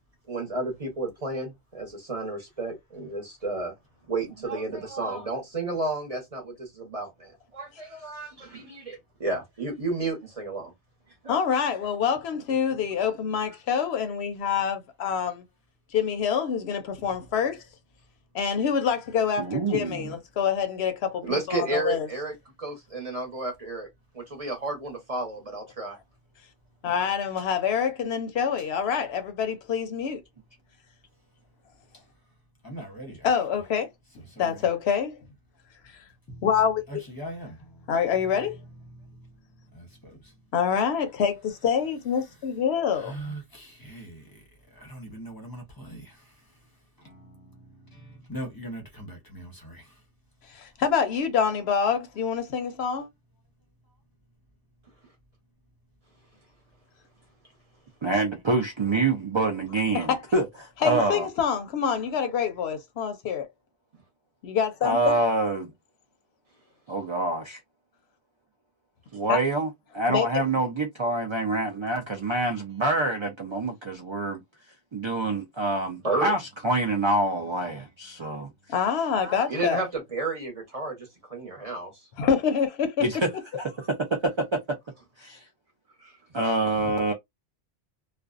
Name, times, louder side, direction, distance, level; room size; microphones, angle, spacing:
voice 1, 0.3-3.7 4.1-10.7 11.2-11.4 21.2-23.9 24.1-26.0 76.0-76.3 79.5-81.9 86.0-86.1, right 2 dB, 35° right, 0.9 m, -32 dB
voice 2, 11.3-15.4 15.9-17.6 18.3-22.1 26.8-30.2 33.2-33.9 34.4-35.2 36.4-37.0 37.9-38.6 40.5-43.4 50.5-53.1 59.9-60.2 60.8-63.5 64.4-65.2 69.3-69.4 70.1-70.3 78.7-79.8 82.2-83.0, left 7 dB, 70° left, 0.8 m, -26 dB
voice 3, 19.4-20.1 58.0-60.5 60.8-61.3 64.8-65.7 66.9-67.6 69.1-74.4 74.9-78.5 79.1-79.4 83.0-83.3 83.6-84.6 85.2-85.5 86.3-87.1, right 2 dB, 50° right, 0.3 m, -26 dB
voice 4, 32.6-33.3 34.3-34.6 36.3-36.5 36.9-37.7 39.0-39.3 39.7-40.3 42.9-44.4 44.7-46.3 47.0-50.0, right 1 dB, 20° left, 0.7 m, -41 dB
2.5 x 2.1 x 2.4 m
omnidirectional pair, 1.2 m